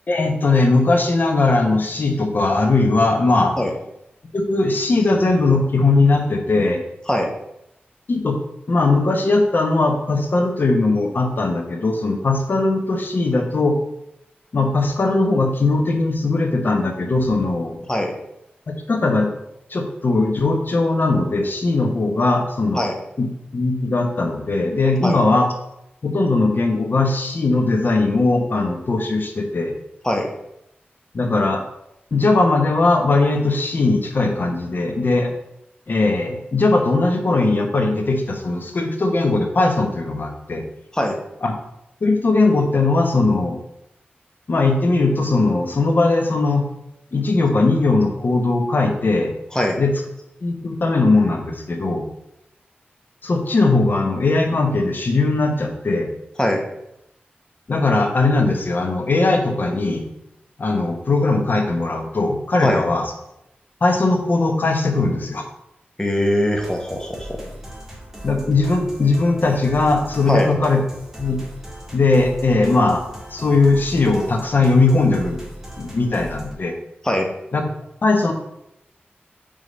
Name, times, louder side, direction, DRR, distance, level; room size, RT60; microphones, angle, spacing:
voice 1, 0.1-3.6 4.3-6.8 8.1-8.4 8.7-13.8 14.5-17.8 18.7-19.3 19.7-22.8 23.2-25.5 26.0-29.7 31.1-31.6 32.1-35.3 35.9-40.6 41.4-41.5 42.0-43.6 44.5-46.6 47.1-49.3 49.8-49.9 50.4-52.0 53.2-56.1 57.7-60.0 60.6-63.1 63.8-65.5 68.2-70.8 71.2-71.4 71.9-75.4 75.8-76.8 77.5-77.6 78.0-78.3, left 3 dB, 60° left, 4 dB, 1.0 m, -19 dB
voice 2, 66.0-67.4 70.3-70.5 77.0-77.3, left 1 dB, 15° left, 2 dB, 1.2 m, -21 dB
sound 1, 66.5-76.5, equal, 10° right, 1.9 m, -38 dB
5.0 x 3.7 x 5.4 m, 0.83 s
wide cardioid pair, 80°, 4 cm